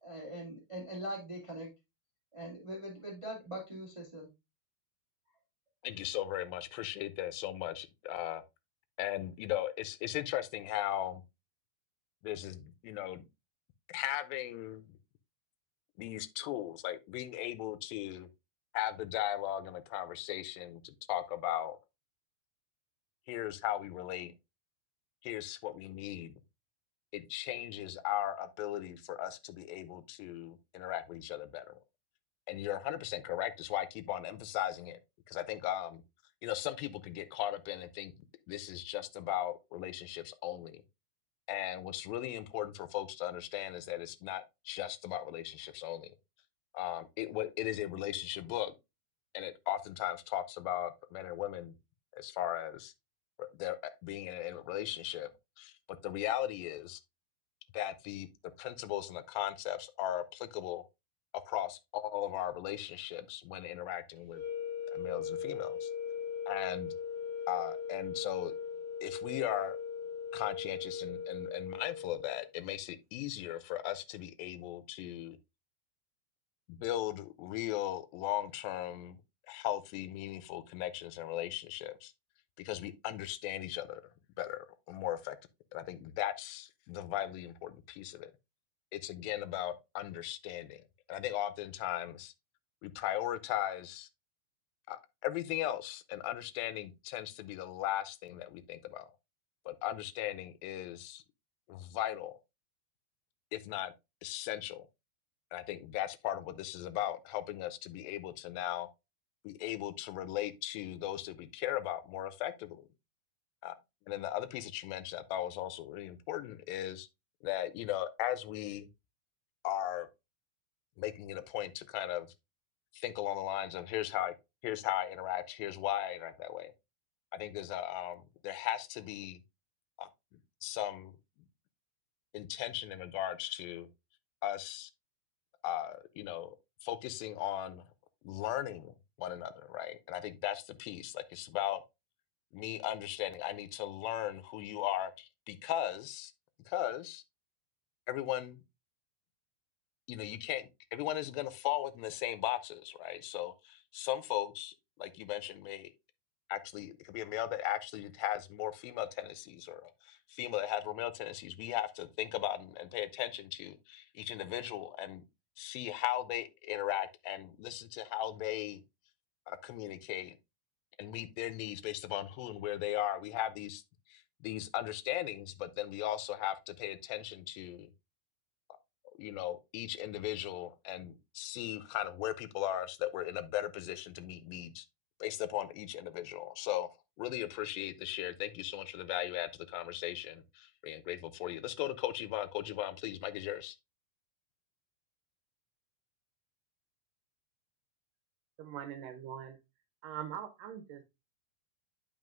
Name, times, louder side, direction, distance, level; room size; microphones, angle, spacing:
voice 1, 0.0-1.7 2.3-4.3, right 1 dB, 10° right, 1.4 m, -42 dB
voice 2, 5.8-8.4 9.0-11.2 12.2-13.2 13.9-15.0 16.0-18.3 18.7-21.8 23.3-24.3 25.2-26.4 27.1-31.8 32.5-35.0 35.3-36.0 36.4-38.1 38.5-40.8 41.5-46.1 46.7-48.7 49.3-51.7 52.1-52.9 53.4-55.3 55.6-57.0 57.7-58.3 58.6-60.8 61.5-64.4 64.9-65.9 66.5-66.9 67.5-68.5 69.0-69.8 70.3-75.4 76.7-79.2 79.5-82.1 82.6-84.0 84.4-85.4 85.7-88.3 88.9-90.8 91.1-92.3 92.8-94.1 94.9-99.1 99.7-101.2 101.7-102.4 103.5-103.9 104.2-104.9 105.5-108.9 109.4-112.9 113.6-113.7 114.1-117.1 117.4-118.9 119.6-120.1 121.0-122.3 122.9-124.3 124.6-126.7 127.3-129.4 130.0-130.1 130.6-131.1 132.3-133.9 134.4-134.9 135.6-136.6 136.8-137.8 138.2-138.9 139.2-141.8 142.5-146.3 146.7-147.2 148.1-148.6 150.1-154.7 155.0-155.9 156.5-165.2 165.6-168.8 169.5-170.3 171.0-173.8 174.1-177.9 179.2-184.9 185.2-186.9 187.2-193.8, left 13 dB, 80° left, 2.4 m, -37 dB
sound 1, 64.3-72.5, left 7 dB, 40° right, 1.3 m, -39 dB
voice 3, 198.6-199.6 200.0-201.0, right 10 dB, 75° right, 2.3 m, -42 dB
9.3 x 5.5 x 2.5 m
omnidirectional pair, 4.1 m